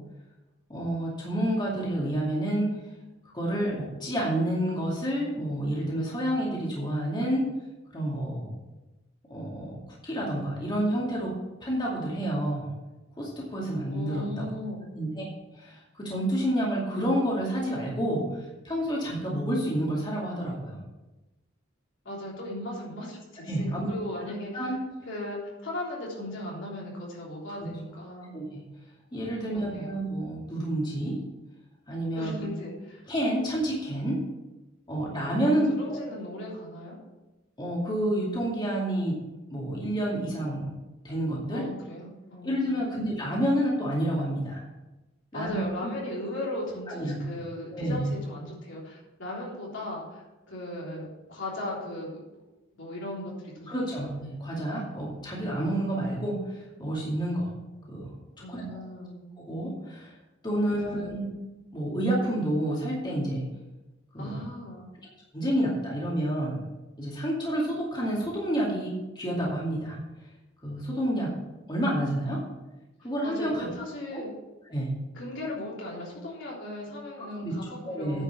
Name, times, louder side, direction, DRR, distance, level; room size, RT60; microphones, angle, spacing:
voice 1, 0.7-2.7 3.3-7.5 7.9-8.5 9.3-11.3 11.6-12.7 13.2-14.5 14.9-15.2 15.6-20.8 23.5-23.9 24.5-24.8 28.3-28.6 29.1-31.2 31.9-32.3 33.1-34.2 34.9-36.0 37.6-39.2 39.5-40.7 41.0-41.6 42.4-44.6 45.3-45.6 45.8-45.9 46.9-47.2 47.7-48.1 53.7-57.5 57.9-58.1 58.5-58.6 59.4-60.1 60.4-61.2 61.7-63.5 64.1-64.4 65.3-66.6 67.0-70.0 70.6-71.3 71.7-72.4 73.0-73.7 74.1-74.2 74.7-74.9 77.4-77.5 77.8-78.2, right 1 dB, 25° left, -4 dB, 2.4 m, -29 dB
voice 2, 13.9-14.8 22.0-24.8 25.1-28.3 29.5-30.0 32.2-33.0 35.4-37.0 41.5-43.0 45.3-52.2 52.7-54.1 58.4-59.2 60.6-61.1 64.2-64.9 73.0-74.3 75.1-78.2, left 1 dB, 70° left, -4 dB, 3.7 m, -37 dB
9.7 x 6.0 x 7.2 m, 1.1 s
head